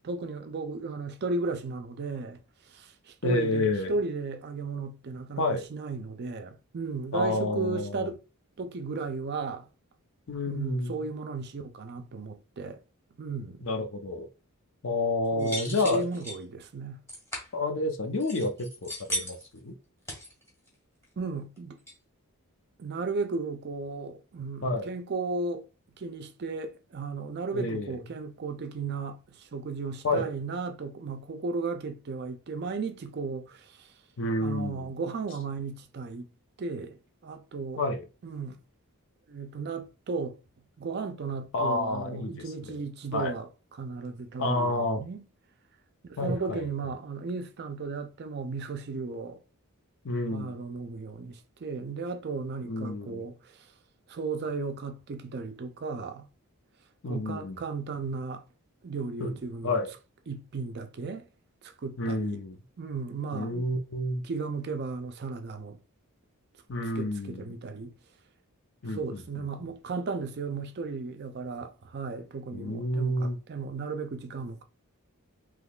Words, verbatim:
特に僕あの一人暮らしなので、一人で、一人で揚げ物ってなかなかしないので、うん、外食した時ぐらいは、ううん、そういうものにしようかなと思って、うん、なるほど。ああ、じゃそういうものが多いですね。あ、あれですか、料理は結構されますうん、なるべくこう、うん、は健康を気にして、あの、なるい。べくこうえ健康的な食事をしえはたい。いなと、まあ、心がけてはいて、毎日こう、うあの、ん。ご飯は毎日炊いて、あと、はい。うん、えっと、納豆、ご飯と納豆は、あああ、の、いいで一す日ね。一度はい。は必ず食あべるようあ、はに。で、そのいはい。時に、まあ、あの、インスタントであっても、味噌汁を、うまあ、あの、ん。飲むようにして、で、あと何うかん。こう、惣菜を買ってきたりとか、うこうか、ん。簡単な料理を自分ではい。つ一品だけ作っうたり、ん。うん、うまあ、ん。気が向けばあのサラダもつうつけ、つけてん。みたり、うん。そうですね、まあ、もう簡単ですよ、もう一人だから、はい、特うにもう手もか、ん。手もなるべく時間もか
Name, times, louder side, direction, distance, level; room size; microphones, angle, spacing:
voice 1, 0.0-2.4 2.7-8.2 8.6-9.7 10.5-12.8 13.2-13.7 15.3-17.0 21.2-21.8 22.8-25.7 26.0-33.9 34.4-36.3 36.6-37.8 38.2-38.6 39.3-40.4 40.8-45.2 46.0-49.4 50.3-53.6 54.1-56.3 57.1-58.4 58.8-59.8 60.3-61.3 61.6-62.4 62.8-63.7 64.2-65.8 67.0-67.9 68.9-74.6, right 4 dB, 45° right, 0.4 m, -35 dB
voice 2, 3.2-3.9 5.4-5.7 7.1-8.1 10.3-11.0 13.6-14.3 14.8-16.0 17.5-19.4 19.6-19.8 24.6-24.9 27.5-28.0 30.0-30.3 34.2-34.9 37.8-38.0 41.5-42.8 43.1-43.3 44.4-45.0 46.2-46.6 50.0-50.6 52.6-53.3 57.0-57.6 59.2-59.3 59.6-59.9 62.0-62.6 63.3-64.2 66.7-67.5 68.8-69.0 72.5-73.4, left 2 dB, 60° left, 0.6 m, -29 dB
sound 1, 15.4-16.4 17.1-17.5 18.2-19.6 20.1-20.7 21.0-21.1 21.6-21.7 21.9-22.0, equal, 10° left, 1.4 m, -36 dB
3.6 x 3.1 x 2.3 m
head